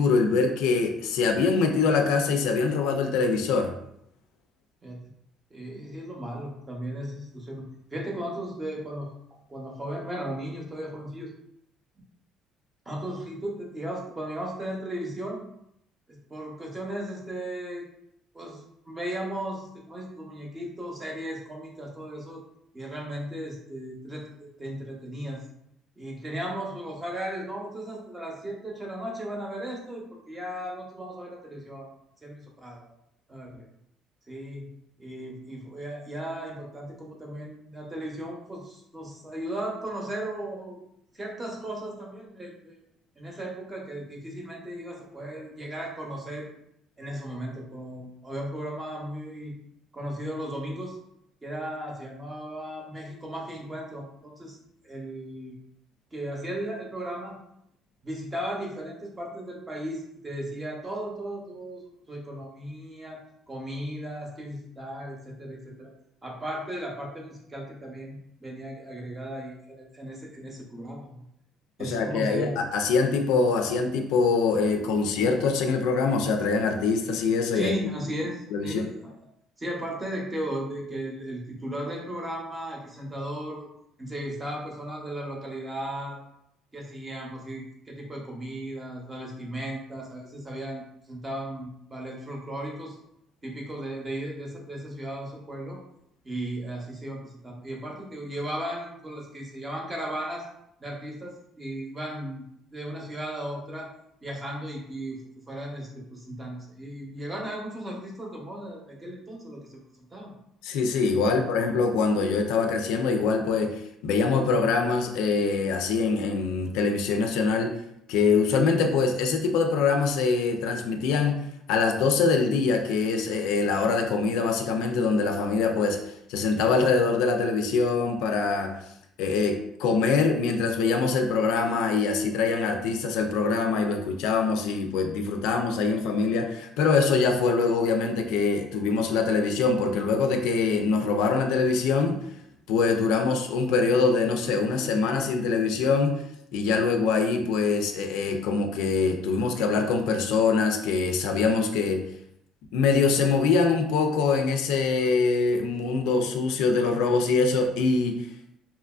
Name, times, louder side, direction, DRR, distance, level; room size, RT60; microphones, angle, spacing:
voice 1, 0.0-3.7 71.8-77.7 78.5-78.9 110.6-117.7 118.1-128.8 129.2-142.2 142.7-146.2 146.5-152.0 152.7-158.3, left 4 dB, 90° left, 5 dB, 0.3 m, -24 dB
voice 2, 5.5-7.7 7.9-9.1 9.5-11.3 12.9-15.5 16.1-17.9 18.3-22.4 22.7-25.5 26.0-31.9 32.2-32.9 33.3-33.6 34.3-40.8 41.1-42.8 43.2-46.5 47.0-49.5 49.9-51.0 51.4-54.6 54.8-55.5 56.1-57.4 58.0-63.2 63.5-65.9 66.2-71.2 71.8-72.6 77.5-79.2 79.6-83.7 84.0-86.2 86.7-93.0 93.4-95.8 96.2-100.5 100.8-102.4 102.7-103.9 104.2-109.8 110.1-110.3 111.2-111.5, right 1 dB, 20° right, -1 dB, 0.7 m, -36 dB
2.9 x 2.4 x 2.3 m, 0.76 s
cardioid pair, 115°, 0 cm